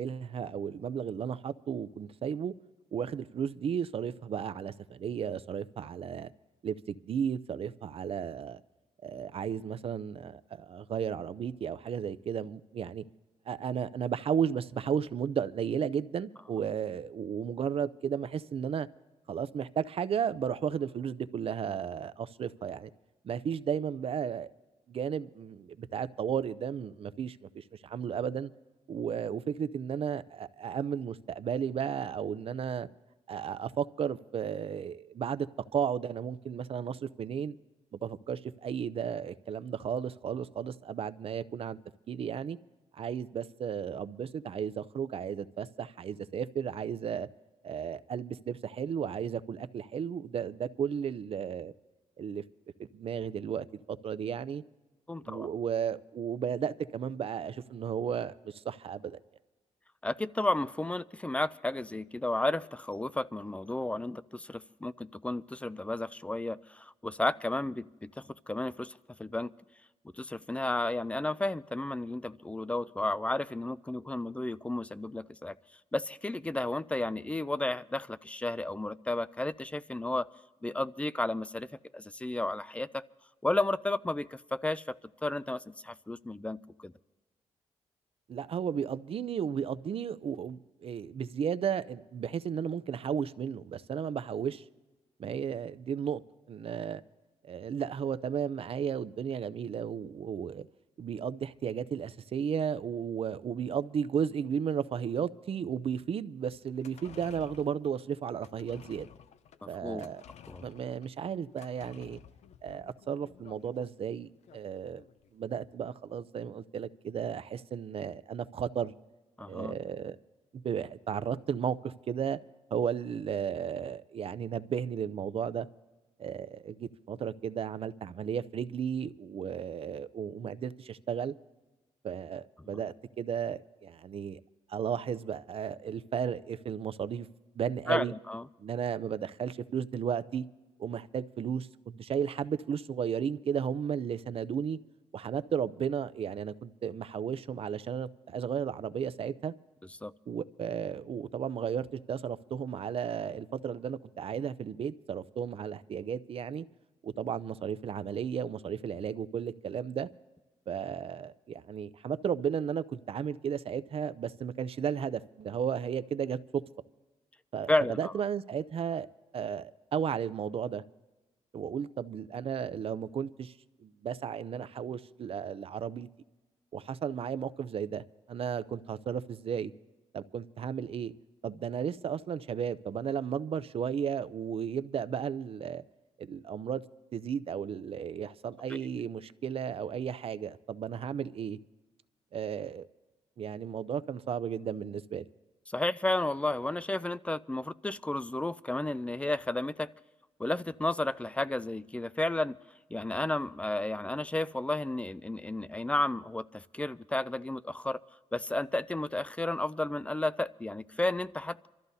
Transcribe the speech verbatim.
لها أو المبلغ اللي أنا حاطّه وكنت سايبه وواخد الفلوس دي صارفها بقى على سفرية، صارفها على لبس جديد، صارفها على آآ عايز مثلًا أ أغيّر عربيتي أو حاجة زي كده م يعني أ أنا أنا باحوّش بس باحوّش لمدة قليّلة جدًا و ومجرّد كده ما أحس إن أنا خلاص محتاج حاجة، باروح واخد الفلوس دي كلّها أصرفها يعني، ما فيش دايمًا بقى جانب م بتاع الطوارئ ده ما فيش ما فيش مش عامله أبدًا، و وفكرة إن أنا أ أأمِّن مستقبلي بقى أو إن أنا أ أفكّر في بعد التقاعد أنا ممكن مثلًا أصرف منين، ما بافكّرش في أي ده الكلام ده خالص، خالص، خالص أبعد ما يكون عن تفكيري يعني، عايز بس أتبسط، عايز أخرج، عايز أتفسّح، عايز أسافر، عايز آآ ألبس لبس حلو، عايز آكل أكل حلو، ده ده كل ال اللي في في دماغي دلوقتي الفترة دي يعني، مفهوم طبعًا. و و وبدأت كمان بقى أشوف إن هو مش صح أبدًا يعني. أكيد طبعًا مفهوم، وأنا أتّفق معاك في حاجة زي كده، وعارف تخوّفك من الموضوع، وإن أنت بتصرف ممكن تكون بتصرف ببذخ شوية، وساعات كمان بت بتاخد كمان الفلوس تحطها في البنك وتصرف منها، يعني أنا فاهم تمامًا اللي أنت بتقوله دوّة، وع وعارف إن ممكن يكون الموضوع يكون مسبب لك إزعاج. بس احكِ لي كده، هو أنت يعني إيه وضع دخلك الشهري أو مرتبك؟ هل أنت شايف إن هو بيقضّيك على مصاريفك الأساسية وعلى حياتك، والّا مرتبك ما بيكفّكاش فبتضطر إن أنت مثلًا تسحب فلوس من البنك وكده؟ لأ، هو بيقضّيني وبيقضّيني و وب آآ بزيادة بحيث إن أنا ممكن أحوّش منّه، بس أنا ما باحوّشش، ما هي دي النقطة، إن آآ لأ، هو تمام معايا والدنيا جميلة و وبيقضّي احتياجاتي الأساسية و وبيقضّي جزء كبير من رفاهياتي وبيفيض، بس اللي بيفيض ده أنا باخده برضه واصرفه على رفاهيات زيادة. ف مفهوم، م مفهوم. م مش عارف بقى يعني آآ أتصرّف في الموضوع ده إزاي؟ آآ بدأت بقى خلاص زي ما قُلت لك كده أحس إن أنا في خطر، أها. آآ ب اتعرّضت لموقف كده هو ال يعني نبّهني للموضوع ده، آآ جيت في فترة كده عملت عملية في رجلي و وما قدرتش أشتغل، فبدأت كده يعني ألاحظ بقى الفرق في المصاريف بان أوي، فعلًا آه. إن أنا ما بادخّلش فلوس دلوقتي ومحتاج فلوس، كنت شايل حبّة فلوس صغيّرين كده هم اللي سندوني وحمدت ربنا، يعني أنا كنت محوّشهم علشان أنا كنت عايز أغيّر العربية ساعتها بالضبط. و وطبعًا ما غيّرتش ده، صرفتهم على الفترة اللي أنا كنت قاعدها في البيت، صرفتهم على احتياجاتي يعني، وطبعًا مصاريف العملية ومصاريف العلاج وكل الكلام ده. فيعني حمدت ربنا إن أنا كنت عامل كده ساعتها، بس ما كانش ده الهدف، ده هو هي كده جات صُدفة، ف فعلًا فبدأت آه. بقى من ساعتها آآ أوعى للموضوع ده، وأقول طب أنا لو ما كنتش باسعى إن أنا أحوّش ل لعربيتي وحصل معايا موقف زي ده، أنا كنت هاتصرّف إزاي؟ طب كنت هاعمل إيه؟ طب ده أنا لسه أصلًا شباب، طب أنا لمّا أكبر شوية ويبدأ بقى ال الأمراض تزيد أو ال يحصل صحيح. أي مشكلة أو أي حاجة، طب أنا هاعمل إيه؟ آآ يعني الموضوع كان صعب جدًا بالنسبة لي. صحيح فعلًا والله، وأنا شايف إن أنت المفروض تشكر الظروف كمان إن هي خدمتك ولفتت نظرك لحاجة زي كده، فعلًا يعني أنا م آآ يعني أنا شايف والله إن إن إن إن أي نعم هو التفكير بتاعك ده جِه متأخر، بس أن تأتي متأخرًا أفضل من أن لا تأتي، يعني كفاية إن أنت حتى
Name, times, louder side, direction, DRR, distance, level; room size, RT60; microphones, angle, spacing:
voice 1, 0.0-2.5 2.9-6.3 6.6-8.6 9.0-13.0 13.5-18.9 19.3-22.9 23.2-24.5 24.9-28.5 28.9-32.9 33.3-37.6 37.9-41.8 42.1-42.6 42.9-47.3 47.6-51.7 52.2-52.4 52.8-54.6 55.3-59.2 88.3-94.6 95.2-96.2 96.5-97.0 97.4-100.7 101.0-109.1 109.7-110.2 110.6-112.2 112.6-115.0 115.3-118.9 119.5-120.2 120.5-122.4 122.7-125.7 126.2-131.3 132.0-134.4 134.7-137.3 137.6-138.1 138.6-140.4 140.8-144.8 145.1-149.5 150.3-156.6 157.0-160.1 160.7-166.6 167.5-167.7 168.0-169.1 169.3-170.8 171.5-173.5 173.8-176.1 176.7-178.0 178.3-179.7 180.1-181.1 181.4-185.8 186.2-186.8 187.1-191.6 192.3-192.9 193.4-195.2, right 8 dB, 55° right, 15 dB, 0.5 m, -34 dB
voice 2, 55.1-55.5 60.0-68.9 69.2-69.5 70.2-75.6 75.9-80.3 80.6-81.7 81.9-83.0 83.4-86.9 109.8-110.1 110.5-110.6 119.4-119.8 132.7-132.8 137.9-138.4 150.0-150.1 167.7-168.1 188.7-188.8 195.7-199.9 200.4-202.6 202.9-208.0 208.3-211.7, left 2 dB, 10° left, 18 dB, 0.3 m, -32 dB
sound 1, 106.6-115.3 115.6-115.7, left 9 dB, 75° left, 0.5 m, -54 dB
27.0 x 13.5 x 2.7 m, 1.2 s
cardioid pair, 100°, 11 cm